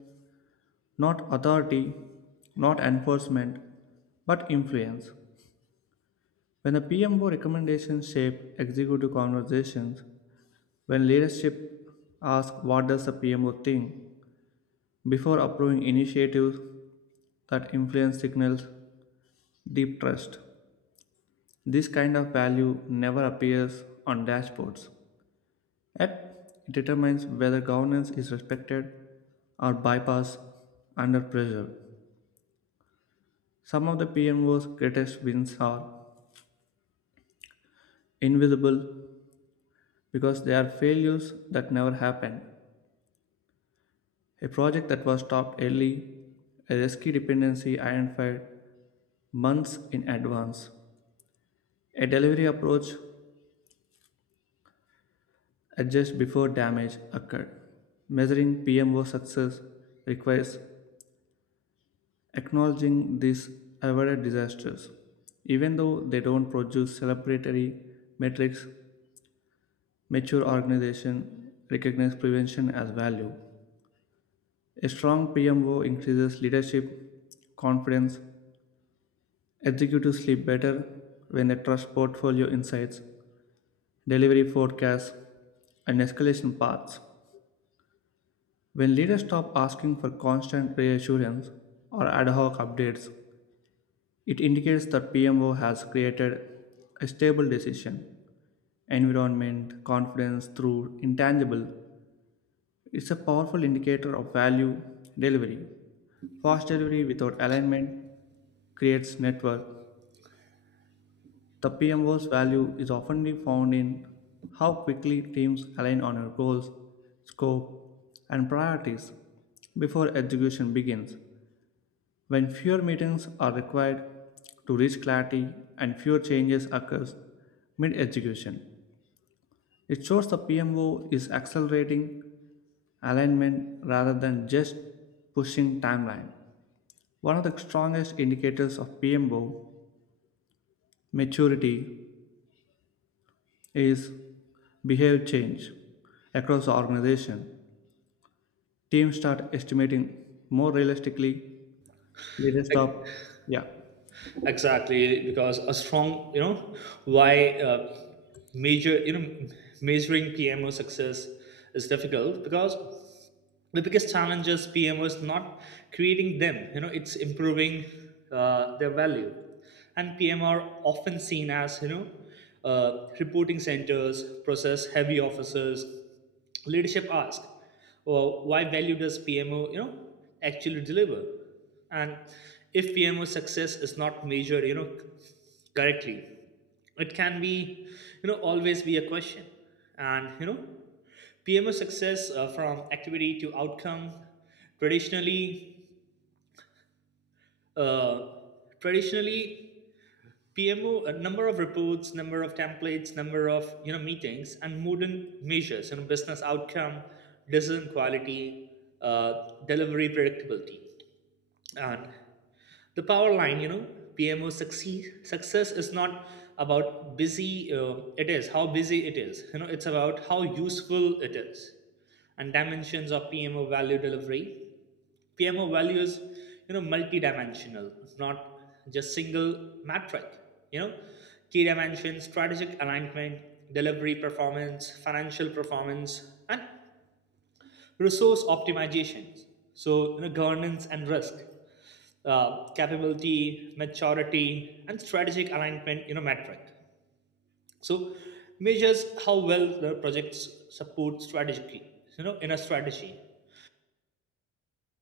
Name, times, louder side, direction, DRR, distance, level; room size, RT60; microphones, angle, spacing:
voice 1, 1.0-1.9 2.6-3.5 4.3-5.0 6.6-9.9 10.9-11.6 12.2-13.9 15.0-16.6 17.5-18.7 19.7-20.3 21.7-23.8 24.1-24.9 26.0-26.2 26.7-28.9 29.6-30.4 31.0-31.7 33.7-35.9 38.2-38.8 40.1-42.4 44.4-46.0 46.7-48.4 49.3-50.7 51.9-53.0 55.8-57.5 58.1-59.6 60.1-60.6 62.3-63.5 63.8-64.9 65.4-67.7 68.2-68.7 70.1-73.4 74.8-76.9 77.6-78.2 79.6-80.9 81.3-83.0 84.1-85.1 85.9-87.0 88.7-91.4 91.9-93.1 94.3-96.4 97.0-98.0 98.9-101.7 102.9-104.8 105.2-105.7 106.4-107.9 108.8-109.6 111.6-114.0 114.6-116.7 117.4-117.7 118.3-119.1 119.8-121.1 122.3-124.0 124.7-127.1 127.8-128.6 129.9-132.1 133.0-134.7 135.4-136.3 137.2-139.5 141.1-141.9 143.7-144.1 144.8-145.7 146.3-147.5 148.9-150.1 150.5-151.4 152.4-152.9 153.5-153.7, left 8 dB, 45° left, 15 dB, 0.6 m, -26 dB
voice 2, 152.2-152.8 153.1-153.2 154.1-158.0 158.5-159.5 159.8-162.8 163.7-167.9 168.3-169.3 169.7-172.1 172.3-175.8 176.5-177.4 178.1-179.9 180.4-181.3 181.9-184.9 185.8-186.2 187.0-189.4 190.0-190.6 191.2-194.1 194.8-195.6 197.8-198.3 198.8-199.5 200.6-207.0 207.5-208.5 209.0-209.4 209.7-210.6 211.7-212.1 213.0-213.9 214.2-221.7 222.4-224.5 225.4-227.9 228.2-228.4 228.9-230.3 230.7-230.9 231.2-233.4 233.7-236.2 236.5-236.6 238.0-239.2 239.8-241.3 241.9-242.0 242.2-246.6 247.8-251.8 252.2-253.1 253.6-253.7, right 6 dB, 35° right, 12 dB, 0.8 m, -28 dB
13.5 x 9.6 x 6.3 m, 1.2 s
cardioid pair, 90°, 30 cm